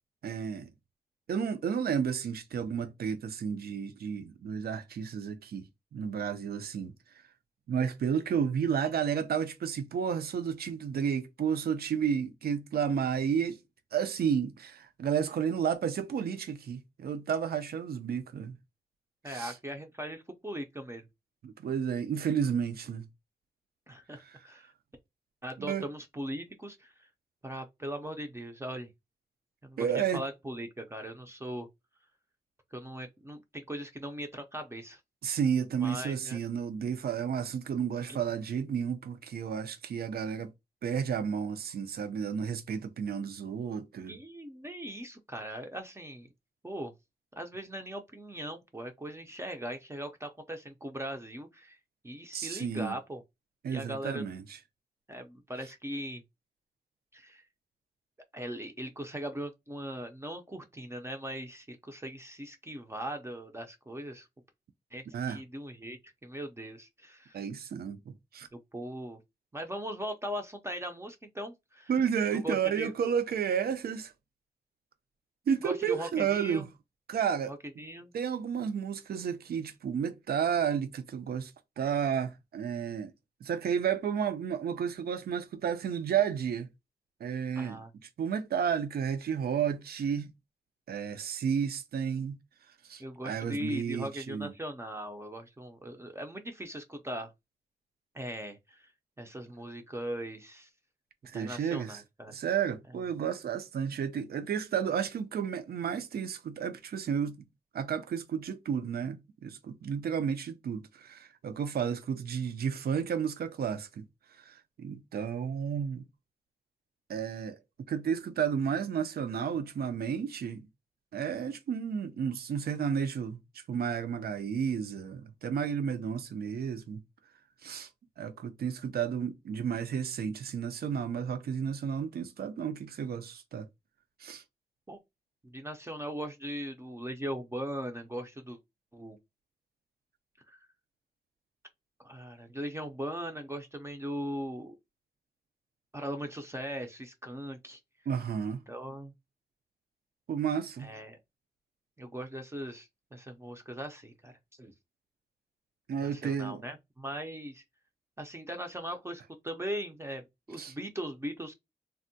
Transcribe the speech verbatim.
É, eu não, eu não lembro, assim, de ter alguma treta, assim, de, de dos artistas aqui no Brasil, assim. Mas pelo que eu vi lá, a galera tava tipo assim, porra, eu sou do time do Drake, pô, eu sou do time Kendrick Lamar. E, assim, a galera escolhendo lado, parecia política aqui. Eu tava rachando os bicos, né? É, aqui a gente faz isso com política mesmo. Pois é, infelizmente, né? Adotamos políticos pra, pelo amor de Deus, olha, eu não gosto nem de É, falar de política, cara. Eu não sou, porque eu não, é- não tem coisas que não me entram na cabeça. sim, eu também sou Mas, assim. né? Eu não odeio falar, é um assunto que eu não gosto de falar de jeito nenhum, porque eu acho que a galera perde a mão, assim, sabe? Eu não respeito a opinião dos outros. E nem isso, cara. Assim, pô, às vezes não é nem opinião, pô. É coisa enxergar, enxergar o que tá acontecendo com o Brasil e se ligar, Sim, pô. E a galera, exatamente. é, parece que ele, ele consegue abrir uma, uma- não uma cortina, né? Mas ele consegue se esquivar do- das coisas com gente Ah, que de um jeito que, meu Deus, é insano, pô. o povo. Mas vamos voltar ao assunto aí da música, então. Pois é, Tu então gosta aí eu de, coloquei essas e tô gosta de um rockzinho, pensando. Cara, rockzinho. tem algumas músicas aqui, tipo Metallica, que eu gosto de escutar. é, Só que aí vai pra uma, uma uma coisa que eu gosto mais de escutar assim no dia a dia. É, Ah, Tipo Metallica, Red Hot, é, System, eu gosto de, de Aerosmith. rockzinho nacional. Eu gosto. eu- eu- É muito difícil escutar é, essas músicas internacionais, Estrangeiras? cara. Sério? Pô, É. eu gosto bastante. Eu tenho, eu tenho escutado, acho que o que eu me- mais tenho escutado é tipo assim, eu acabo que eu escuto de tudo, né? Eu escuto literalmente de tudo. É o que eu falo, eu escuto de, de funk a música clássica. Então, o que eu tenho escutado mais nacional ultimamente é tipo um, um, um sertanejo, tipo Maiara Maraíza, até Marília Mendonça mesmo. É o que eu tenho escutado de mais recente, assim, nacional, mas rockzinho nacional eu não tenho escutado, não. O que que você gosta de escutar? Bom, de nacional eu gosto de, do Legião Urbana, gosto do, do- cara, de Legião Urbana, gosto também do Paralama de Sucesso, Skank. Aham. Então, Pô, massa. é, eu gosto dessas, dessas músicas assim, cara. É, Eu Nacional, tenho. né? Mas, assim, internacional que eu escuto também, é, os Beatles, Beatles.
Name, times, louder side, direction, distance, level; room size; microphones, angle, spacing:
voice 1, 0.2-0.7 1.3-5.7 5.9-6.9 7.7-13.6 13.9-18.6 19.3-19.6 21.4-23.1 24.2-24.4 25.6-25.9 29.8-30.2 35.2-40.5 40.8-44.2 52.3-53.0 53.6-54.6 65.1-65.4 67.3-68.5 71.9-74.1 75.5-76.7 77.1-77.5 78.1-81.5 81.8-83.1 83.4-86.7 87.2-87.8 88.2-90.3 90.9-92.4 92.8-94.5 101.2-102.0 102.3-107.4 107.7-114.1 114.3-116.1 117.1-117.6 117.9-120.7 121.1-127.0 127.6-127.9 128.2-133.7 134.2-134.4 148.1-148.6 150.3-150.9 155.9-156.6 160.6-160.7, right 7 dB, 80° right, 0.4 m, -32 dB
voice 2, 19.2-21.1 23.9-24.7 25.4-27.1 27.4-28.9 29.6-29.9 30.1-31.7 32.7-35.0 35.8-36.4 38.1-38.2 44.1-46.3 46.6-46.9 47.4-51.8 52.0-53.2 53.7-54.3 55.1-56.2 57.1-57.4 58.3-64.3 64.9-67.4 68.5-69.2 69.5-71.9 72.4-72.9 75.6-76.7 77.5-78.1 87.6-87.9 93.0-97.3 98.1-98.9 99.2-100.7 101.3-102.4 134.9-135.0 135.4-138.6 138.9-139.2 140.5-140.6 142.0-144.8 145.9-147.8 148.7-149.1 150.8-151.2 152.0-154.3 154.6-154.7 156.0-157.6 158.2-161.5, equal, 15° right, 0.4 m, -39 dB
3.4 x 2.1 x 2.6 m
wide cardioid pair, 135°, 16 cm